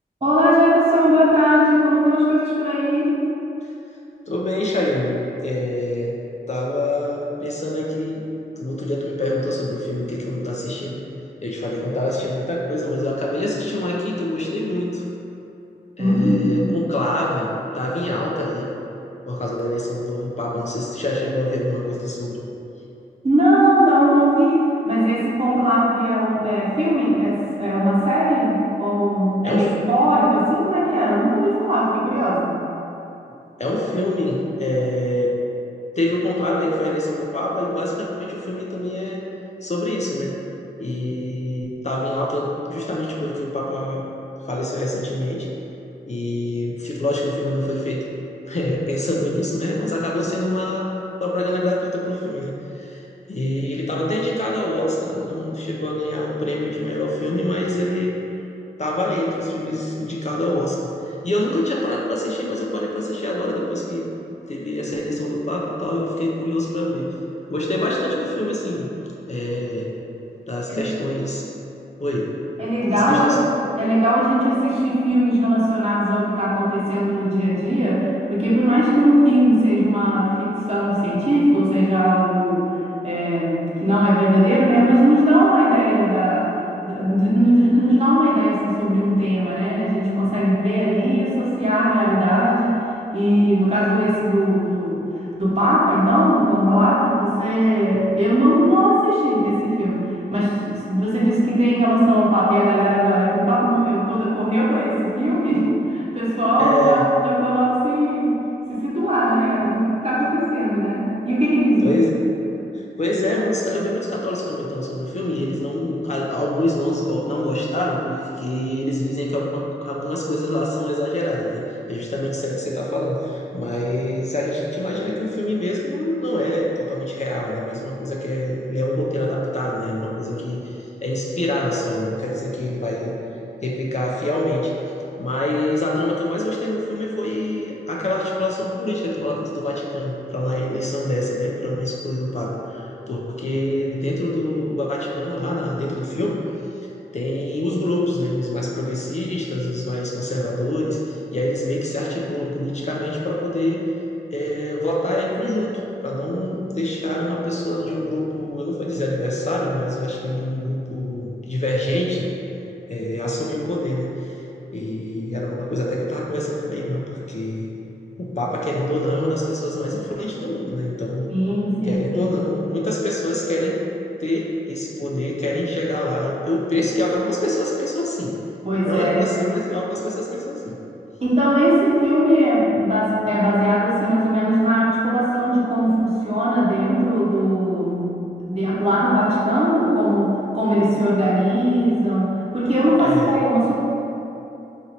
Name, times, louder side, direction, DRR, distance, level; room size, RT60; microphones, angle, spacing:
voice 1, 0.2-3.2 16.0-16.7 23.2-32.5 70.7-70.8 72.6-73.4 73.8-82.6 83.0-86.5 86.8-92.8 93.1-95.0 95.4-108.4 108.7-112.0 171.3-172.3 178.6-179.2 181.2-188.2 188.5-193.8, equal, 35° right, -7 dB, 1.1 m, -19 dB
voice 2, 4.3-6.1 6.5-8.2 8.6-11.0 11.4-15.0 16.0-18.7 19.3-22.4 29.4-29.7 33.3-35.4 36.0-39.2 39.6-40.3 40.8-44.1 44.4-45.5 46.1-48.0 48.5-53.0 53.3-58.2 58.8-64.1 64.5-67.1 67.5-68.9 69.3-69.9 70.5-71.5 72.0-72.3 72.8-73.4 106.6-107.0 111.8-112.1 112.7-133.2 133.6-134.8 135.2-146.5 146.8-154.0 154.3-162.3 162.9-164.4 164.7-167.7 168.2-171.3 171.8-173.8 174.2-178.4 178.8-180.8 193.0-193.3, left 1 dB, 40° left, -2 dB, 0.5 m, -25 dB
3.1 x 2.7 x 4.1 m, 2.8 s
cardioid pair, 50°, 18 cm